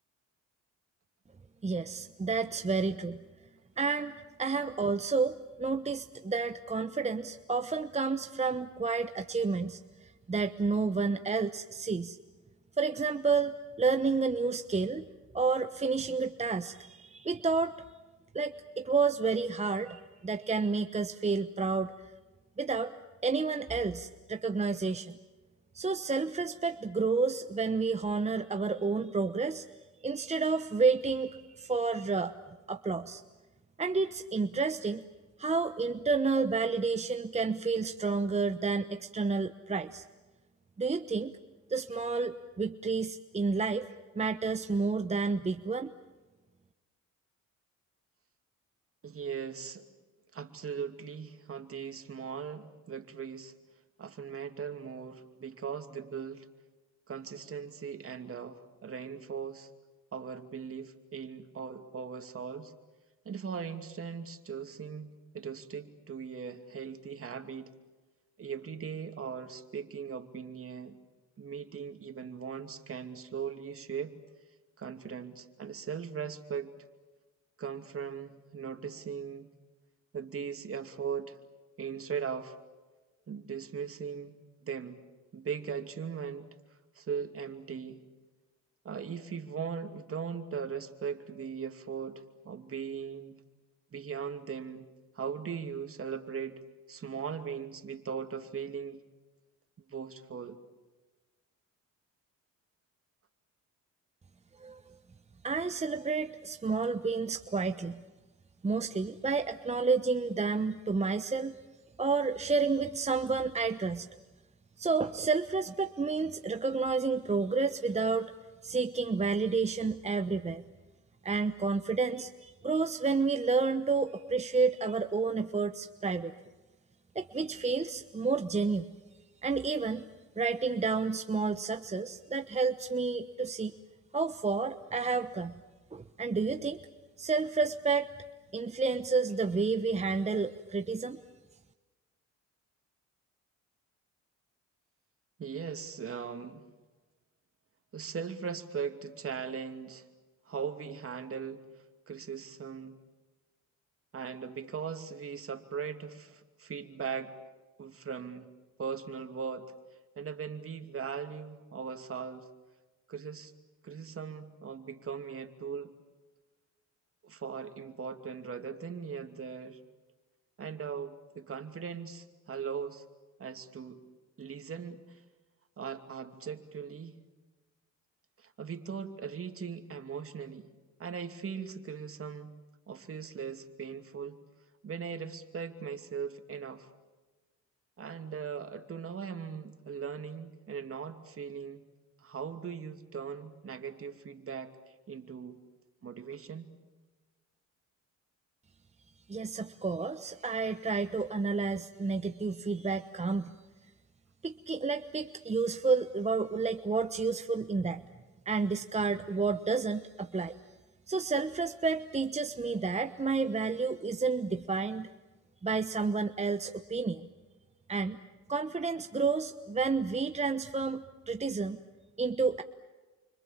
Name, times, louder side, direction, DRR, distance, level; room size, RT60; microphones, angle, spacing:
voice 1, 1.6-3.2 3.8-12.2 12.8-15.1 15.3-17.7 18.3-21.9 22.6-22.9 23.2-25.1 25.7-29.6 30.0-32.3 32.7-33.2 33.8-35.0 35.4-40.0 40.8-41.4 41.7-43.9 44.1-45.9 104.6-104.8 105.4-108.0 108.6-111.5 112.0-114.1 114.8-118.3 118.6-120.6 121.2-126.3 127.1-128.9 129.4-130.0 130.4-133.7 134.1-135.5 135.9-136.8 137.2-138.1 138.5-141.2 199.3-203.5 204.4-208.0 208.5-210.6 211.1-215.1 215.6-217.2 217.9-218.2 218.5-221.8 222.2-222.6, right 4 dB, 20° right, 8 dB, 1.0 m, -30 dB
voice 2, 49.0-49.9 50.3-53.5 54.0-56.5 57.1-59.7 60.1-62.7 63.2-67.7 68.4-71.0 71.4-74.2 74.8-76.7 77.6-79.5 80.1-81.4 81.8-82.5 83.3-84.4 84.6-85.0 85.3-86.5 86.9-88.0 88.8-93.4 93.9-94.9 95.1-96.6 96.9-99.0 99.9-100.6 145.4-146.7 147.9-150.1 150.4-151.6 152.1-153.0 154.1-157.3 157.8-158.5 158.8-159.7 160.2-162.5 163.1-163.5 163.8-165.9 167.2-169.8 170.6-173.0 173.4-174.0 174.4-175.2 175.8-177.2 178.4-180.7 181.0-182.5 182.9-184.4 184.8-186.9 188.0-191.8 192.2-195.6 196.0-196.7, right 7 dB, 45° right, 7 dB, 2.8 m, -39 dB
29.5 x 25.0 x 7.3 m, 1.2 s
cardioid pair, 90°, 30 cm